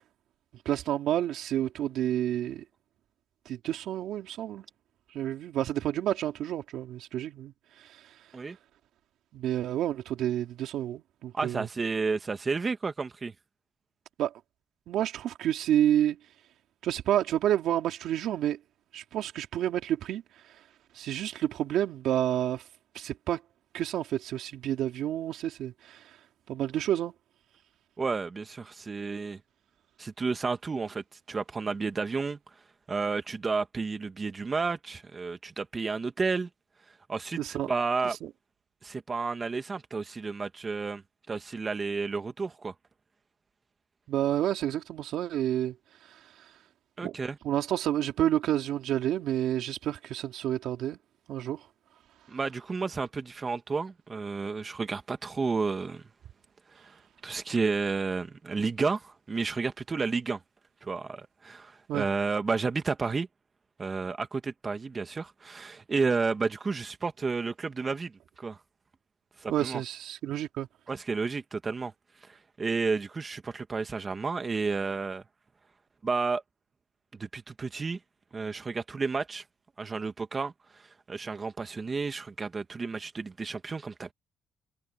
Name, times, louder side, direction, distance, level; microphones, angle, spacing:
voice 1, 0.6-2.6 3.4-4.6 5.1-8.1 9.3-11.7 14.2-14.3 14.9-16.2 16.8-18.6 18.9-20.6 20.9-22.6 22.9-23.4 23.7-26.2 26.5-27.1 37.4-37.7 38.0-38.3 44.1-45.7 46.0-46.5 47.0-47.1 47.4-51.0 51.3-51.7 61.9-62.1 69.5-70.7, right 11 dB, 80° right, 2.9 m, -29 dB
voice 2, 11.3-13.3 28.0-29.4 30.0-32.4 32.9-36.5 37.1-38.2 38.8-41.0 41.3-42.7 47.0-47.4 52.3-56.0 56.8-57.0 57.2-60.4 60.8-63.3 63.8-68.1 68.4-68.6 69.4-69.8 70.9-71.9 72.6-75.2 76.0-76.4 77.2-78.0 78.3-79.4 79.8-80.5 81.1-84.1, right 4 dB, 35° right, 1.9 m, -31 dB
cardioid pair, 90°, 0 cm